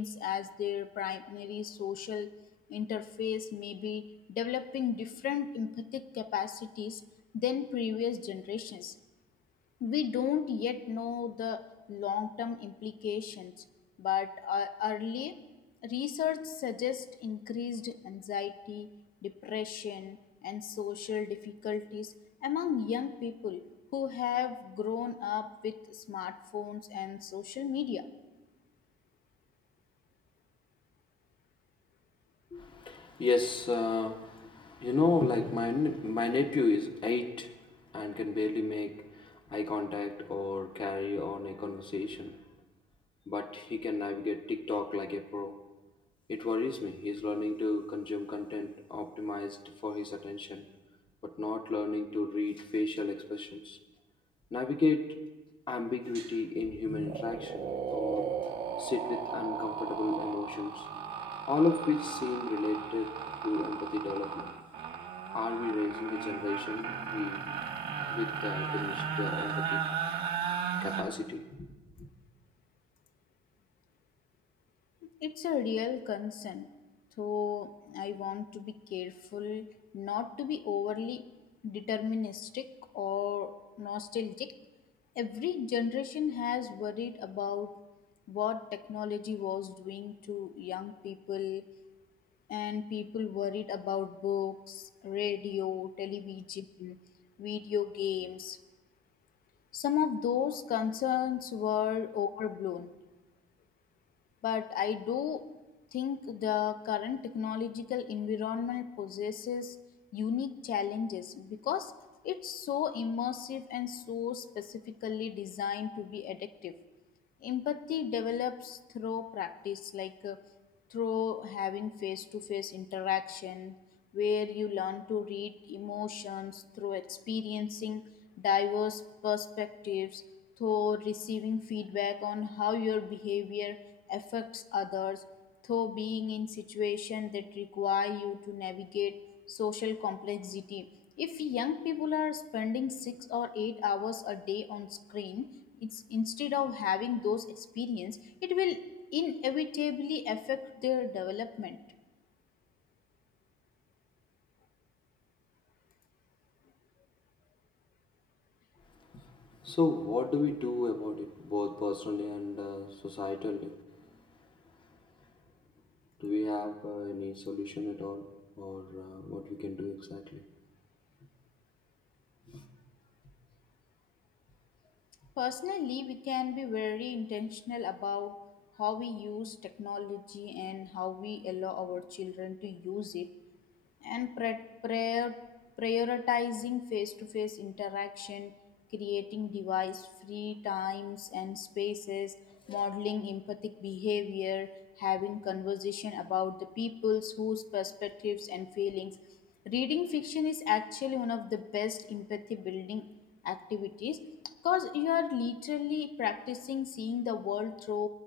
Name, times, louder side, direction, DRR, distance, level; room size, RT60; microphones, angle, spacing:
voice 1, 0.0-2.3 2.7-7.0 7.3-9.0 9.8-13.5 14.0-15.3 15.8-18.9 19.2-20.2 20.4-22.1 22.4-23.7 23.9-28.1 75.2-76.7 77.2-81.2 81.6-82.7 82.9-84.5 85.2-87.7 88.3-91.6 92.5-97.0 97.4-98.6 99.7-102.9 104.4-105.5 105.9-109.8 110.1-111.9 112.2-116.7 117.4-120.4 120.9-123.8 124.1-128.0 128.4-130.2 130.6-133.8 134.1-135.2 135.6-139.1 139.5-140.9 141.2-145.5 145.8-148.8 149.1-151.8 175.4-178.4 178.8-183.3 184.0-185.4 185.8-188.5 188.9-192.3 192.7-199.1 199.7-203.1 203.4-204.2 204.6-208.1, left 9 dB, 60° left, 11 dB, 0.7 m, -34 dB
voice 2, 32.5-42.4 43.3-45.6 46.3-50.6 51.2-53.8 54.5-55.1 55.7-58.3 58.8-60.9 61.5-63.1 63.4-64.5 65.3-67.5 68.1-69.8 70.8-72.1 159.1-163.7 164.1-164.2 166.2-168.3 168.6-170.4 172.4-172.7, left 3 dB, 30° left, 6 dB, 1.0 m, -33 dB
sound 1, 56.1-56.3 56.6-71.0, right 7 dB, 70° right, 1.3 m, -36 dB
22.5 x 10.0 x 2.5 m, 1.1 s
cardioid pair, 110°, 17 cm